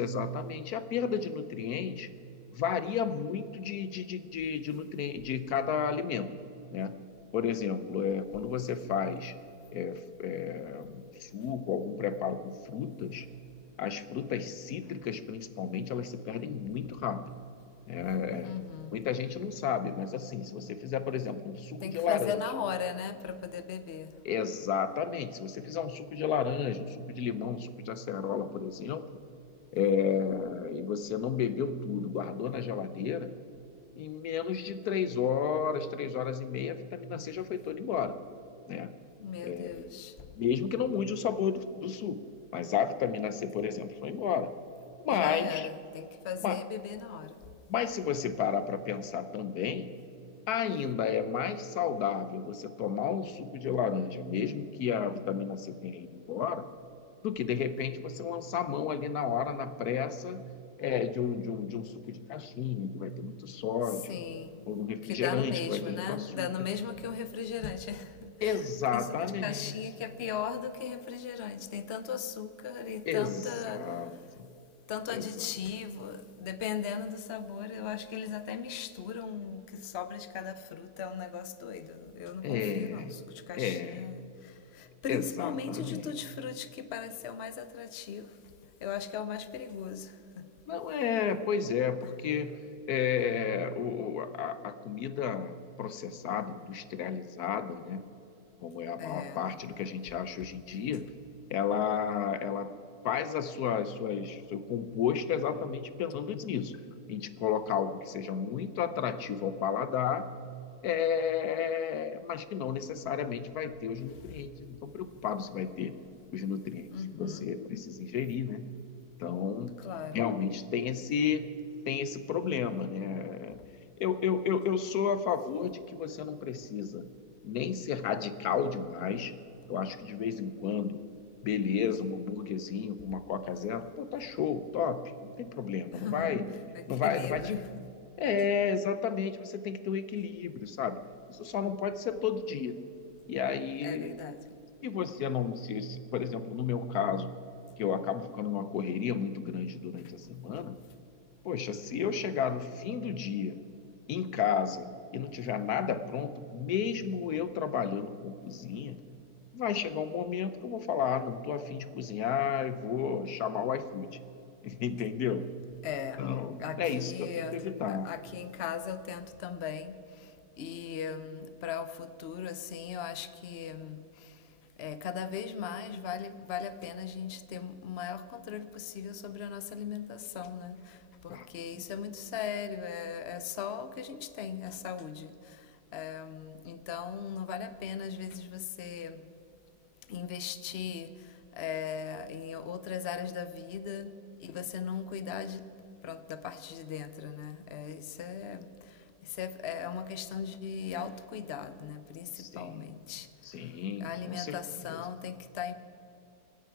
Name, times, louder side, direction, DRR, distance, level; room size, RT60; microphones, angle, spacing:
voice 1, 0.0-2.1 2.5-6.3 6.7-7.0 7.3-9.3 9.7-13.3 13.8-17.3 17.9-18.6 18.9-22.4 24.2-29.0 29.7-33.3 34.0-38.2 38.7-39.0 39.4-39.9 40.4-42.2 42.5-44.5 45.0-45.7 46.4-46.6 47.7-49.9 50.5-56.7 57.2-60.4 60.8-64.2 64.7-66.5 68.4-69.8 73.1-74.5 75.1-75.3 82.4-83.2 83.6-84.0 85.1-86.1 90.7-92.6 92.9-98.0 98.6-101.1 101.5-102.7 103.0-106.8 107.1-110.3 110.8-116.0 116.3-118.7 119.2-119.7 120.1-121.5 121.9-123.6 124.0-127.0 127.4-129.3 129.7-131.0 131.4-136.5 136.9-137.5 138.2-141.0 141.3-142.8 143.3-144.2 144.8-147.3 147.8-150.8 151.4-153.6 154.1-159.0 159.5-164.1 164.6-165.5 166.2-168.1 181.3-181.5 181.7-181.8 202.4-203.0 203.4-204.6 204.9-205.0, left 7 dB, 75° left, 12 dB, 1.2 m, -32 dB
voice 2, 18.4-19.0 21.8-24.2 39.2-40.3 45.1-47.5 64.1-64.6 65.0-68.6 68.9-74.2 74.9-88.4 88.8-90.5 92.0-92.1 99.0-99.5 116.9-117.5 119.8-120.2 135.9-136.4 136.7-137.8 143.8-144.4 150.0-150.1 165.8-166.3 166.6-189.3 190.1-195.7 196.0-205.7, left 8 dB, 55° left, 12 dB, 0.8 m, -38 dB
25.0 x 10.0 x 4.6 m, 2.8 s
omnidirectional pair, 1.7 m